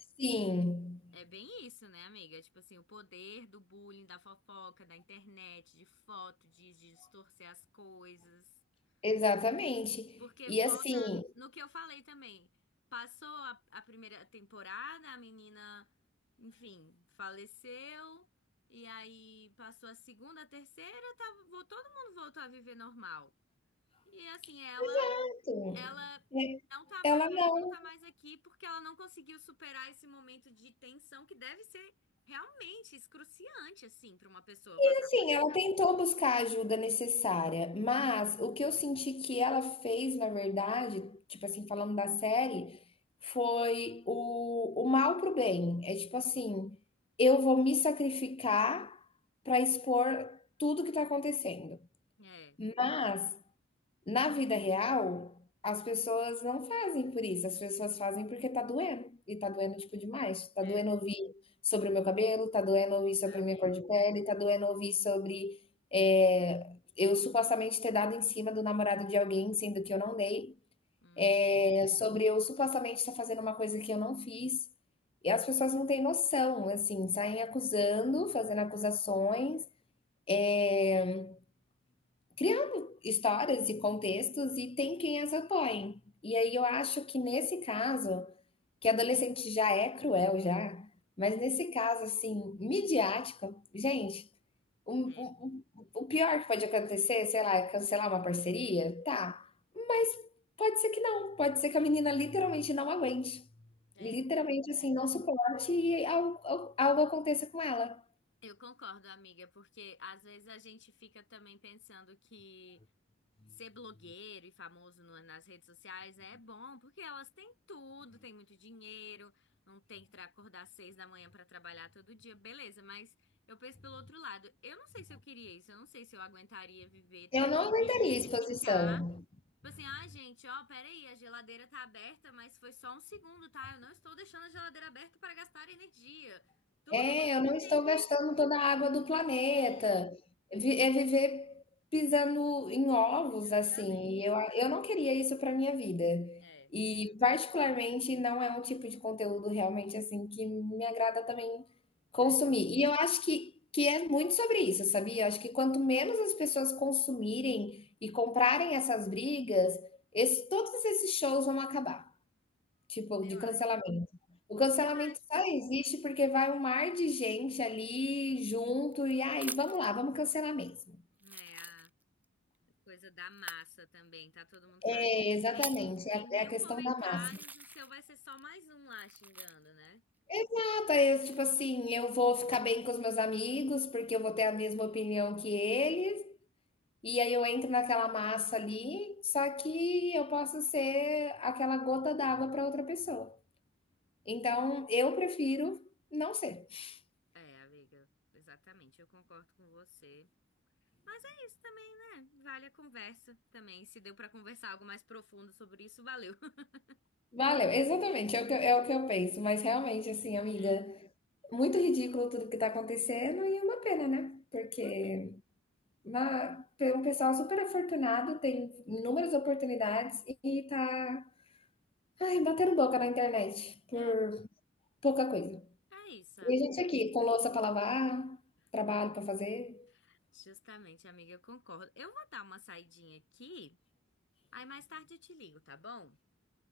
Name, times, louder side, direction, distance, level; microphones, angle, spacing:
voice 1, 0.2-1.0 9.0-10.2 10.5-11.3 24.8-25.8 26.3-26.6 27.0-27.8 34.8-42.8 43.2-46.8 47.2-49.0 49.5-51.8 52.6-53.4 54.1-55.3 55.6-61.3 61.6-65.6 65.9-70.5 71.2-74.7 75.2-79.6 80.3-81.4 82.4-88.3 88.8-90.9 91.2-94.3 94.9-95.6 95.9-99.5 99.8-100.3 100.6-103.4 104.0-108.0 127.3-129.1 136.9-140.2 140.5-141.6 141.9-146.4 146.7-151.6 152.1-159.9 160.1-162.1 162.9-164.1 164.5-170.8 174.8-177.3 180.3-186.4 187.0-193.4 194.3-195.8 196.1-197.0 207.3-211.1 211.4-215.4 216.0-221.3 222.2-224.4 225.0-225.7 226.4-228.4 228.7-229.9, left 3 dB, 30° left, 0.8 m, -31 dB
voice 2, 1.1-8.5 10.2-12.5 12.9-15.9 16.4-18.3 18.7-23.3 24.1-25.1 25.7-26.2 26.7-27.3 27.5-31.9 32.3-34.9 35.3-35.4 52.2-52.6 60.6-60.9 63.3-63.8 71.0-71.3 95.0-95.3 103.9-105.0 108.4-112.8 113.6-123.1 123.5-128.3 128.6-129.0 129.6-136.5 136.9-138.1 139.5-140.0 143.4-144.3 146.4-147.2 152.2-152.4 163.2-164.0 164.6-165.2 171.2-171.9 172.9-175.8 176.1-180.0 197.3-198.1 198.3-200.3 201.1-207.0 210.5-210.8 214.8-215.2 223.9-224.2 225.9-226.7 229.9-233.8 234.5-236.2, left 5 dB, 65° left, 3.3 m, -50 dB
sound 1, 168.3-169.9 170.6-170.7 171.2-172.3 173.3-173.7 174.5-174.6 175.2-176.0 176.7-176.8 177.2-178.1 178.3-179.9 181.1-182.6 183.3-183.8, right 2 dB, 10° right, 3.1 m, -45 dB
head